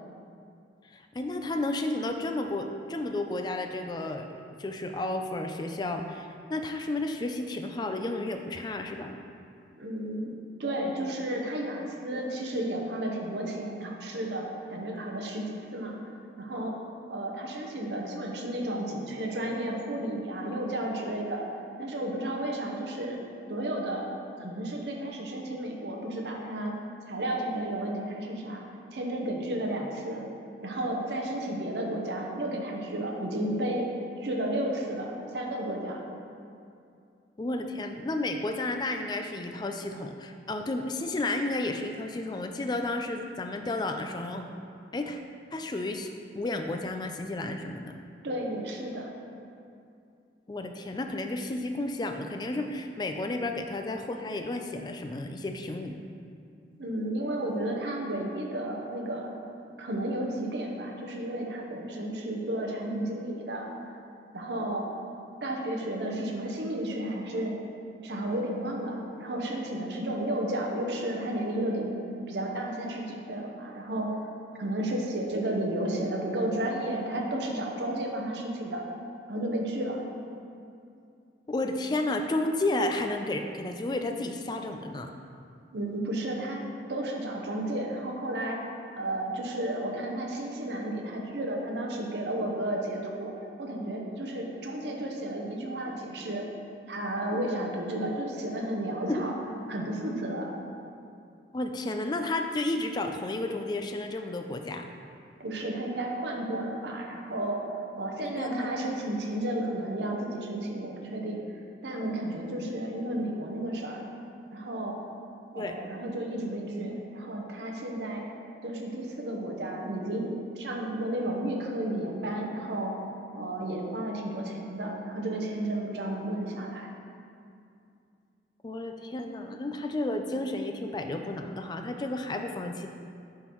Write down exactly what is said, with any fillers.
哎，那他能申请到这么国这么多国家的这个就是 offer 学校，那他说明他学习挺好的，英语也不差，是吧？嗯，对，就是他雅思其实也花了挺多钱考试的，感觉考了十几次嘛。然后呃，他申请的基本是那种紧缺专业，护理呀、幼教之类的。但是我不知道为啥，就是所有的可能是最开始申请美国，不知道他材料填的有问题还是啥，签证给拒了两次，然后再申请别的国家又给他拒了，已经被拒了六次了，三个国家。我的天，那美国、加拿大应该是一套系统，哦，对，新西兰应该也是一套系统。我记得当时咱们调档的时候，哎，它它属于五眼国家吗？新西兰什么的？对，也是的。我的天，那肯定就信息共享的，肯定是美国那边给他在后台里乱写了什么一些评语。嗯，因为我觉得它唯一的那个可能有几点吧，就是因为它本身是做产品经理的，然后大学学的是什么心理学还是啥，我有点忘了。然后申请的是这种幼教，又是他年龄有点比较大，三十几岁了嘛，然后可能是写这个理由写的不够专业，他都是找中介帮他申请的，然后就被拒了。我的天呐，中介还能给给他机会，他自己瞎整的呢。嗯，不是，他都是找中介，然后后来，呃，就是我看他新西兰给他拒了，他当时给了我个截图，我感觉就是中介就写了一句话解释他为啥读这个，就写的很潦草，很负责。我的天呐，那他就一直找同一个中介，申了这么多国家。不是，他应该换过了吧？然后，呃，现在他申请签证可能要自己申请，我不确定，但我感觉就是因为美国那个事儿，然后。呃，然对，后就一直被拒，然后他现在就是第四个国家，已经上一个那种预科语言班，然后呃也花了挺多钱的，然后这个签证不知道能不能下来。我的天呐，那他这个精神也挺百折不挠的哈，他这个还不放弃。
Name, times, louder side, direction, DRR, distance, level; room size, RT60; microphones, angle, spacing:
voice 1, 0.8-9.2 37.4-44.4 44.9-45.2 45.5-46.1 46.3-48.0 50.5-56.0 74.5-74.6 81.5-85.1 99.1-99.2 101.5-104.9 108.4-108.7 115.6-115.7 128.6-132.9, left 2 dB, 25° left, 5 dB, 0.3 m, -32 dB
voice 2, 9.8-16.0 16.4-16.8 17.1-21.5 21.8-23.2 23.5-24.1 24.4-26.8 27.1-28.6 28.9-30.2 30.6-33.9 34.2-36.0 48.2-49.1 56.8-59.4 59.8-63.7 64.3-64.9 65.4-67.6 68.0-71.9 72.3-74.2 74.6-78.8 79.3-80.0 85.7-86.6 86.9-88.6 89.0-93.3 93.6-96.5 96.9-99.3 99.7-100.5 105.4-107.7 108.0-111.4 111.8-114.0 114.5-115.0 115.5-118.2 118.6-120.3 120.6-123.0 123.3-126.9, right 1 dB, 70° right, 0 dB, 0.8 m, -32 dB
9.8 x 3.7 x 3.0 m, 2.4 s
head